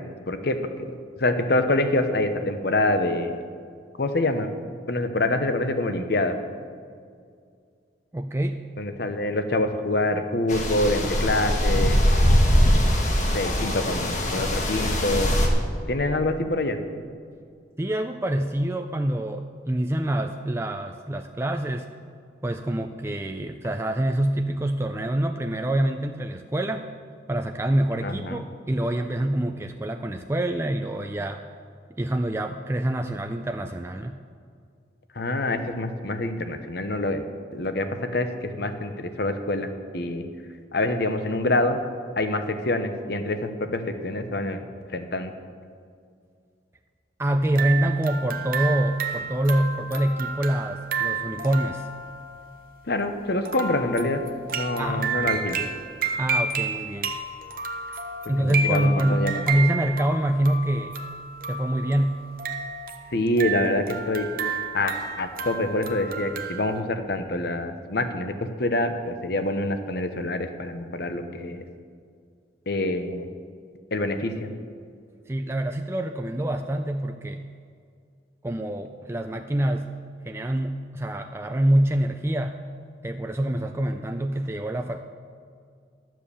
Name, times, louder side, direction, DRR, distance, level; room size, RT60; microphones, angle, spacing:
voice 1, 0.0-3.4 4.0-4.5 4.9-6.4 8.8-12.0 13.3-15.4 15.9-16.8 28.0-28.4 35.1-37.2 37.5-40.2 40.7-41.8 42.2-44.6 44.9-45.3 52.9-54.2 54.5-55.6 58.4-59.4 63.1-64.3 64.7-71.6 72.7-73.3 73.9-74.5, left 2 dB, 55° left, 8 dB, 0.8 m, -26 dB
voice 2, 8.1-8.6 17.8-21.9 22.4-26.9 27.3-31.4 31.9-34.2 47.2-51.9 54.8-55.4 56.2-57.2 58.3-61.0 61.5-62.2 75.3-77.5 78.4-79.9 80.2-82.6 83.0-85.0, right 1 dB, 15° right, 5 dB, 0.3 m, -26 dB
sound 1, 10.5-15.5, equal, 40° left, 1.3 m, -21 dB
musical box, 47.4-66.8, right 4 dB, 45° right, 0.7 m, -31 dB
11.5 x 7.6 x 6.9 m, 2.2 s
head